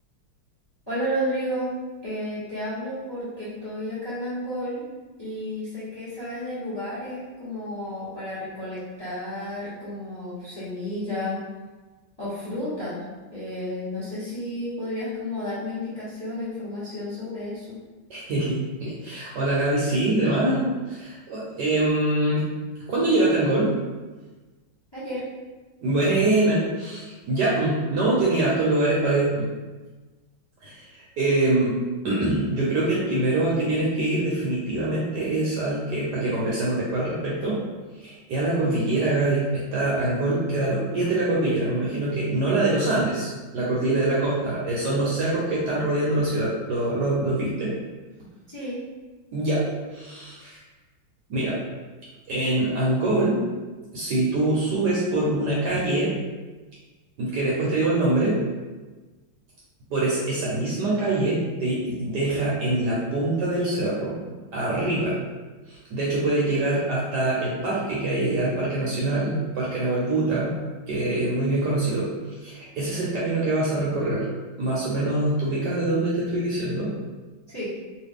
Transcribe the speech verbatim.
Hola Rodrigo, eh, te hablo porque estoy acá en Angol y sé que sabes de lugares como para recolectar como semillas o frutas. Eh, no sé si podrías como darme indicación o información sobre eso. Hola Gaby, sí, de más. Em, ¿Cuándo llegaste a Angol? Ayer, Buena. Ya, pues, no, tenía hartos lugares para ir. Em, yo creo que el primero al que tienes que ir definitivamente es al que, para que conversemos después al respecto, es a la cordillera, Gaby. Está Angol, queda a los pies de la cordillera. Me imagino que no la de los Andes, la cordillera de la costa. eh, son los cerros que están rodeando la ciudad. ¿Lo- lo- ¿Los viste? sí, Ya. Mira, en Angol, si tú subes por una calle, que después te digo el nombre, por es- esa misma calle te deja en la punta del cerro, arriba. De hecho, puedes llegar hasta el parque que hay allá, el Parque Nacional, Parque Nahuel Buta, que es muy bien conocido. Ese es el camino que vas a recorrer. Más o menos, ¿te ubicas de dónde te estoy diciendo? sí.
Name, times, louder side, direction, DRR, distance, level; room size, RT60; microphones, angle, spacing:
voice 1, 0.9-1.7 2.0-4.8 5.2-11.4 12.2-13.0 13.3-17.8 24.9-25.2 48.5-48.8 77.5-77.7, left 1 dB, 15° left, -10 dB, 0.9 m, -32 dB
voice 2, 18.1-22.4 22.9-23.7 25.8-29.4 30.6-31.8 32.0-37.6 38.0-47.7 49.3-50.6 51.3-51.6 52.3-53.4 53.9-56.1 57.2-58.4 59.9-64.1 64.5-65.2 65.7-70.5 70.9-72.1 72.4-74.3 74.6-76.9, right 2 dB, 65° right, -6 dB, 1.1 m, -24 dB
3.1 x 2.6 x 3.4 m, 1.2 s
omnidirectional pair, 2.2 m